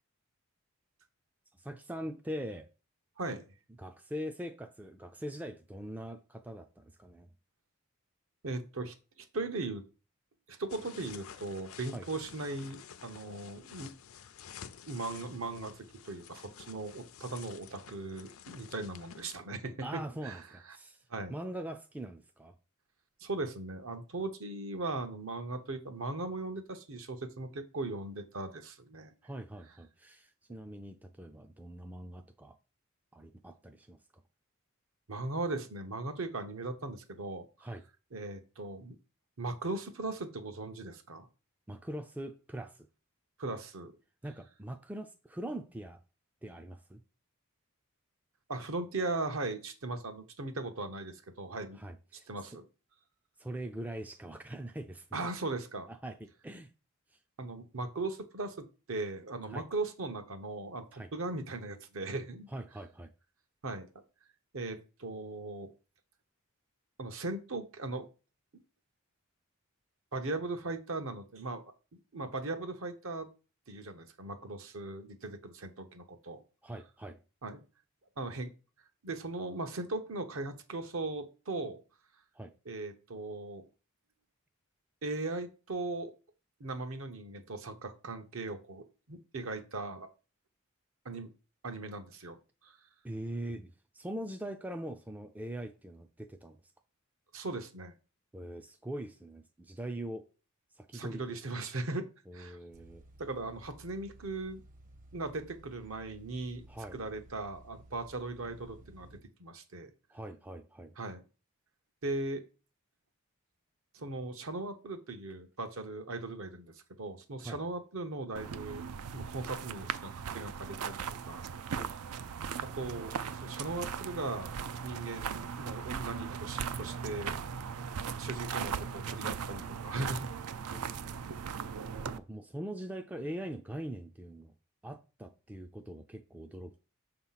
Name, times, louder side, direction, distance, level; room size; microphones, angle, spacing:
voice 1, 1.6-2.7 3.8-7.3 11.9-12.1 19.8-21.0 21.3-22.5 29.2-32.6 33.1-34.0 37.6-37.8 41.7-42.9 44.2-46.0 46.4-47.0 51.7-52.3 53.4-55.1 55.9-56.7 59.5-59.6 60.9-61.1 62.5-63.1 76.6-77.2 82.3-82.5 93.0-96.6 98.3-100.3 100.8-101.2 102.3-103.0 106.7-107.0 110.1-110.9 117.4-117.6 121.7-121.9 130.7-131.4 132.0-134.5 134.8-136.8, right 1 dB, 5° right, 0.3 m, -42 dB
voice 2, 8.4-9.8 10.5-13.9 14.9-20.4 21.1-21.3 23.2-29.1 35.1-37.5 38.1-39.0 39.4-41.3 43.4-43.9 48.5-51.8 52.3-52.7 55.1-55.9 57.4-62.5 63.6-63.9 64.5-65.7 67.0-68.1 70.1-71.6 72.1-73.3 73.7-76.4 77.4-77.6 78.2-78.5 79.0-81.8 82.7-83.6 85.0-86.1 86.6-90.1 91.0-91.3 91.6-92.4 92.6-92.7 97.3-97.9 100.9-102.1 102.3-102.6 103.2-104.6 105.1-106.6 106.9-109.9 111.0-111.2 112.0-112.4 113.9-118.8 119.1-121.0 121.3-121.4 122.6-124.5 124.8-127.3 128.2-130.3 130.6-130.7, right 2 dB, 65° right, 0.9 m, -38 dB
sound 1, 10.7-19.4, left 8 dB, 70° left, 0.5 m, -51 dB
sound 2, 102.7-109.2, right 1 dB, 40° right, 0.8 m, -56 dB
sound 3, 118.4-132.2, right 7 dB, 85° right, 0.4 m, -38 dB
6.5 x 2.9 x 5.6 m
head